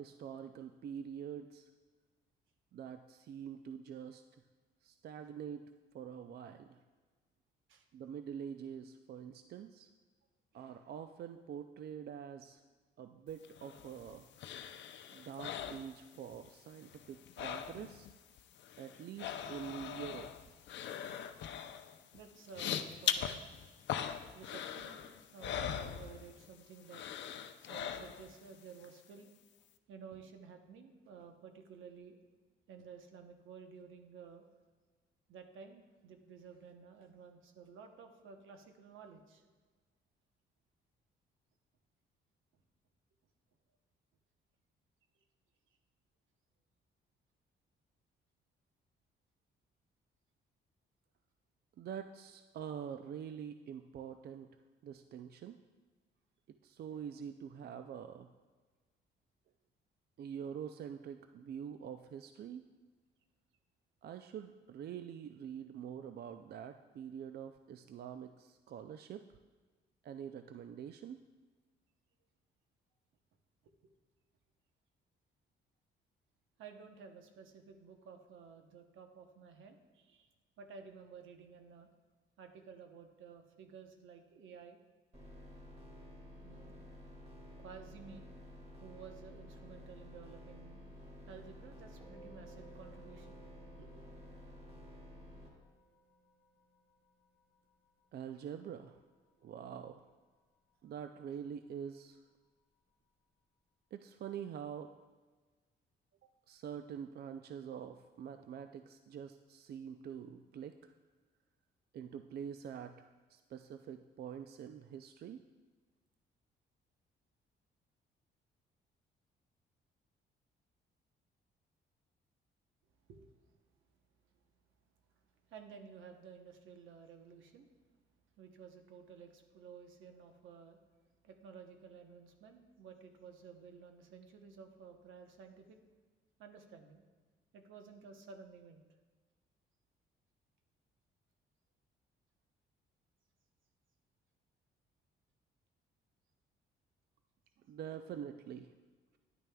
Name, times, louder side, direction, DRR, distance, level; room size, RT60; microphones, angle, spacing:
voice 1, 0.0-1.7 2.7-4.2 4.8-6.8 7.9-9.9 10.5-12.6 13.0-14.3 15.1-18.1 18.8-20.3 51.8-54.5 54.8-55.6 56.6-58.3 60.2-62.6 64.0-69.4 70.0-71.2 98.1-99.0 99.4-100.1 100.8-102.2 103.9-104.9 106.2-110.9 111.9-115.4 147.7-148.7, right 8 dB, 55° right, 8 dB, 0.4 m, -46 dB
sound 1, 13.4-16.5 16.8-18.1 18.4-26.5 26.9-28.4 28.8-28.9, left 9 dB, 65° left, 0.5 m, -41 dB
voice 2, 22.1-23.5 24.0-27.0 27.7-29.3 29.9-32.2 32.7-34.5 35.3-39.4 73.8-73.9 76.6-80.3 80.6-81.9 82.4-84.8 86.4-86.8 87.6-88.3 88.8-90.8 91.3-93.4 93.8-94.0 123.1-123.3 125.5-127.7 128.4-130.8 131.2-135.8 136.4-137.0 137.5-138.8, right 6 dB, 80° right, 5 dB, 0.9 m, -54 dB
sound 2, 85.1-95.5, left 1 dB, 35° right, 2.5 m, -52 dB
Musical instrument, 92.0-101.5, right 5 dB, 5° left, 1.6 m, -63 dB
10.5 x 8.9 x 2.3 m, 1.3 s
cardioid pair, 90°, 20 cm